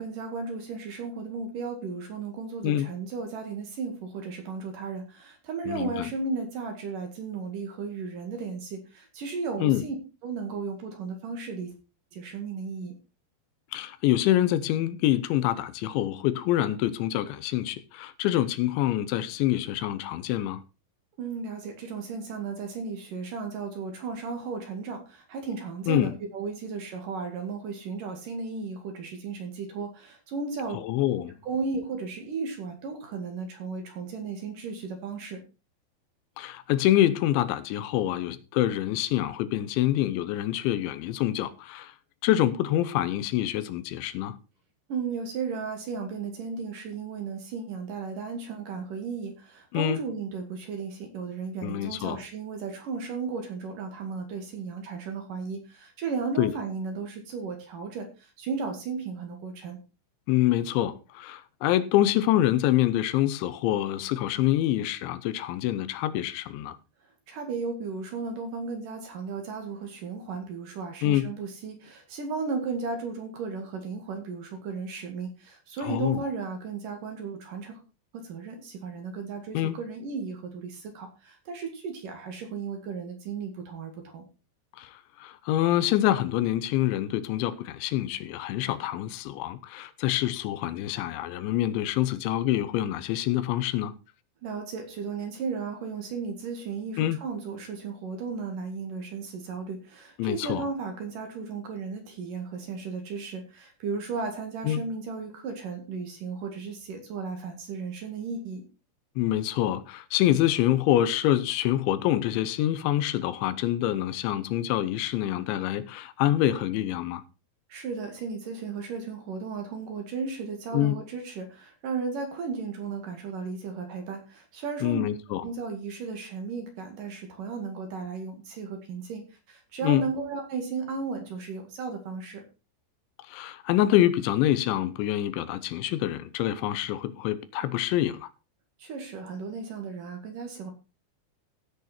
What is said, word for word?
更加关注现实生活的目标，比如说呢，工作的嗯，成就、家庭的幸福，或者是帮助他人。他们认为啊，明白。生命的价值来自努力和与人的联系。其实有嗯，幸都能够用不同的方式理解生命的意义。有些人在经历重大打击后，会突然对宗教感兴趣，这种情况在心理学上常见吗？嗯，了解这种现象呢，在心理学上叫做创伤后成长，还挺常见的。嗯，遇到危机的时候啊，人们会寻找新的意义或者是精神寄托，宗教、哦，公益或者是艺术啊，都可能呢成为重建内心秩序的方式。那经历重大打击后啊，有的人信仰会变坚定，有的人却远离宗教，这种不同反应，心理学怎么解释呢？嗯，有些人啊，信仰变得坚定，是因为呢，信仰带来的安全感和意义，帮助嗯，应对不确定性。有的人远离宗教，没错，是因为在创伤过程中，让他们对信仰产生了怀疑。这两种对的，反应呢，都是自我调整、寻找新平衡的过程。嗯，没错。哎，东西方人在面对生死或思考生命意义时啊，最常见的差别是什么呢？差别有，比如说呢，东方更加强调家族和循环，比如说啊生生嗯，不息；西方呢更加注重个人和灵魂，比如说个人使命。所以东方哦，人啊更加关注传承和责任，西方人呢更加追求个嗯。人意义和独立思考。但是具体啊还是会因为个人的经历不同而不同。嗯，现在很多年轻人对宗教不感兴趣，也很少谈论死亡。在世俗环境下呀，人们面对生死焦虑会用哪些新的方式呢？了解，许多年轻人啊会用心理咨询、艺术嗯，创作、社群活动呢来应对生死焦虑。这些方没错。法更加注重个人的体验和现实的知识，比如说啊参加生嗯，命教育课程、旅行或者是写作来反思人生的意义。没错。心理咨询或社群活动这些新方式的话，真的能像宗教仪式那样带来安慰和力量吗？是的，心理咨询和社群活动啊，通过真实的交流和嗯支持，让人在困境中呢感受到理解和陪伴。虽然说嗯，没宗错。教仪式的神秘感，但是同样能够带来勇气和平静。只要能嗯，够让内心安稳，就是有效的方式。哎，那对于比较内向、不愿意表达情绪的人，这类方式会不会太不适应啊？确实，很多内向的人啊，更加喜欢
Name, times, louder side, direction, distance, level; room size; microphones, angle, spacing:
voice 1, 0.0-9.9 10.2-11.7 12.1-12.9 21.2-30.8 31.4-35.4 44.9-59.8 67.3-77.8 78.1-84.2 94.4-108.6 117.7-125.0 125.4-132.4 138.8-140.7, right 4 dB, 55° right, 3.1 m, -35 dB
voice 2, 5.7-6.1 9.6-9.9 13.7-20.6 25.9-26.1 30.7-31.4 36.4-41.9 42.2-44.4 49.7-50.0 51.6-52.2 56.4-56.5 60.3-66.8 71.0-71.3 75.8-76.2 79.5-79.8 84.8-93.9 97.0-97.2 100.2-100.7 104.6-104.8 109.2-117.2 120.7-121.0 124.8-125.4 129.8-130.1 133.3-138.3, left 13 dB, 90° left, 3.1 m, -26 dB
16.0 x 6.6 x 4.3 m
omnidirectional pair, 5.2 m